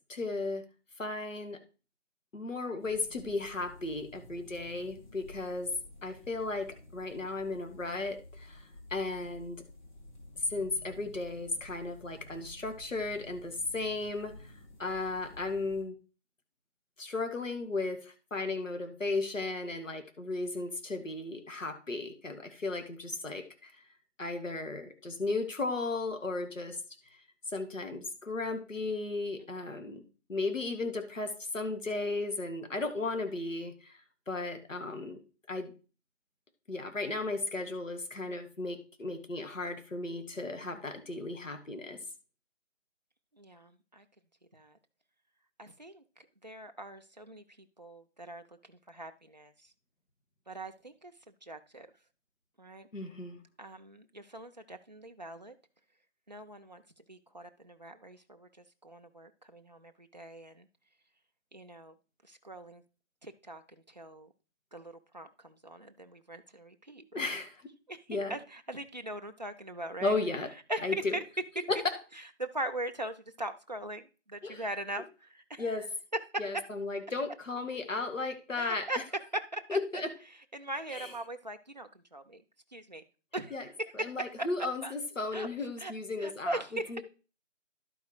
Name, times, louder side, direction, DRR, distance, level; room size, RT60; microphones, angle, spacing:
voice 1, 0.1-0.6 1.0-1.6 2.3-5.7 6.0-8.7 8.9-9.6 10.5-14.5 14.8-15.9 17.0-23.8 24.2-26.8 27.1-30.0 30.3-34.0 34.3-35.2 35.5-35.7 36.7-42.0 52.9-53.4 67.1-67.6 68.1-68.4 70.0-70.5 70.8-71.2 71.7-71.8 74.4-74.7 75.6-75.9 76.4-78.9 79.7-80.1 80.9-81.1 83.5-83.7 83.9-87.0, left 3 dB, 80° left, 6 dB, 2.1 m, -35 dB
sound 1, 2.8-15.8, left 1 dB, 40° left, 2.4 m, -52 dB
voice 2, 43.4-44.0 44.5-44.8 45.6-46.0 46.4-47.4 47.8-49.5 50.5-51.1 51.4-51.9 52.6-52.9 53.6-55.6 56.3-56.8 57.1-58.5 58.8-60.7 61.5-61.9 62.3-62.8 63.2-63.6 63.9-64.3 64.7-67.4 67.9-68.0 68.3-70.1 70.7-71.2 72.4-75.7 78.5-79.0 79.3-79.8 80.5-82.4 82.7-83.0 83.3-83.6 84.4-84.5 84.8-84.9 85.3-85.5 85.8-85.9 86.2-87.0, right 1 dB, 35° right, 6 dB, 0.6 m, -41 dB
11.5 x 4.8 x 4.8 m, 0.35 s
figure-of-eight pair, 170°, 38 cm